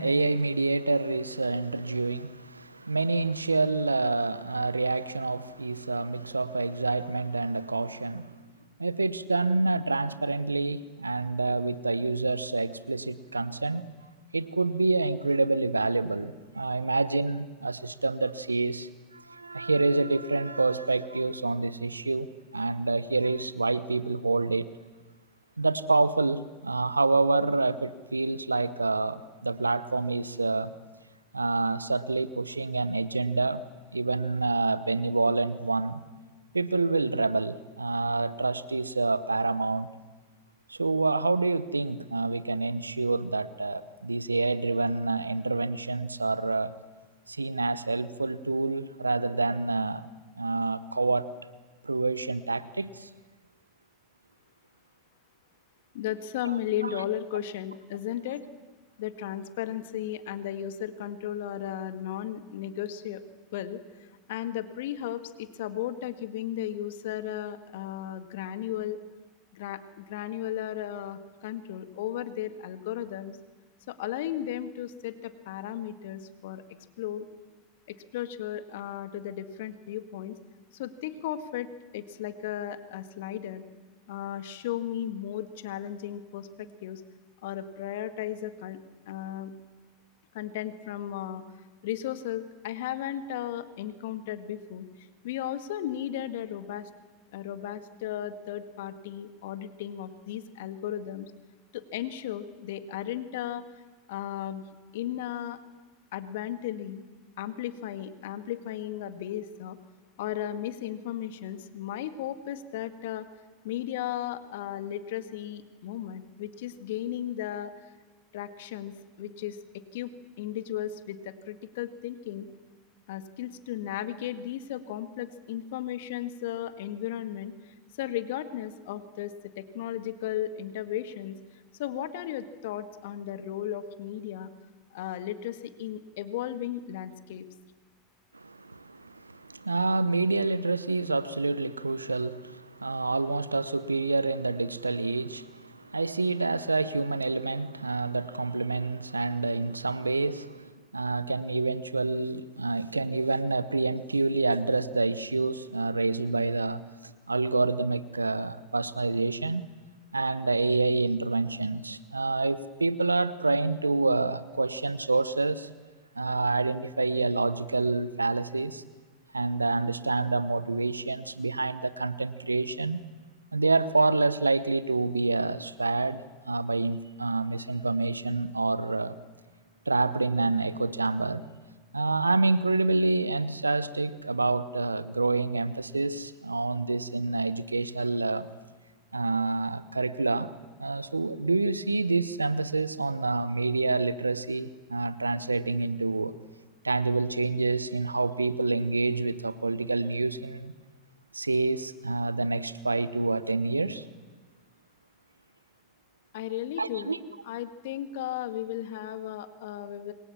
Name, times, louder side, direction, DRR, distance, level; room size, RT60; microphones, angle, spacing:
voice 1, 0.0-8.3 8.8-13.9 14.3-22.3 22.5-24.7 25.6-30.7 31.3-33.6 33.9-36.0 36.5-39.9 40.7-46.7 47.3-50.1 50.4-51.3 51.8-53.1 138.3-159.6 160.1-165.7 166.1-168.8 169.3-173.1 173.5-179.1 179.9-181.5 181.9-188.5 189.1-190.5 190.8-196.3 196.8-200.7 201.3-204.1 206.8-207.2, right 3 dB, 90° right, 15 dB, 0.9 m, -27 dB
voice 2, 55.9-58.4 59.0-63.2 63.5-69.0 69.5-73.4 73.9-76.6 77.0-77.3 77.9-80.4 80.7-81.7 81.9-83.6 84.1-87.0 87.4-88.8 89.1-89.6 90.3-91.4 91.8-96.9 97.3-101.3 101.7-103.6 104.1-104.6 104.9-105.6 106.1-107.0 107.4-109.8 110.2-113.3 113.6-117.7 118.3-118.9 119.2-120.1 120.4-122.5 123.1-131.4 131.8-134.5 134.9-137.4 206.3-207.1 207.4-210.1, left 11 dB, 65° left, 9 dB, 2.0 m, -35 dB
27.0 x 22.5 x 7.4 m, 1.3 s
figure-of-eight pair, 85°, 0 cm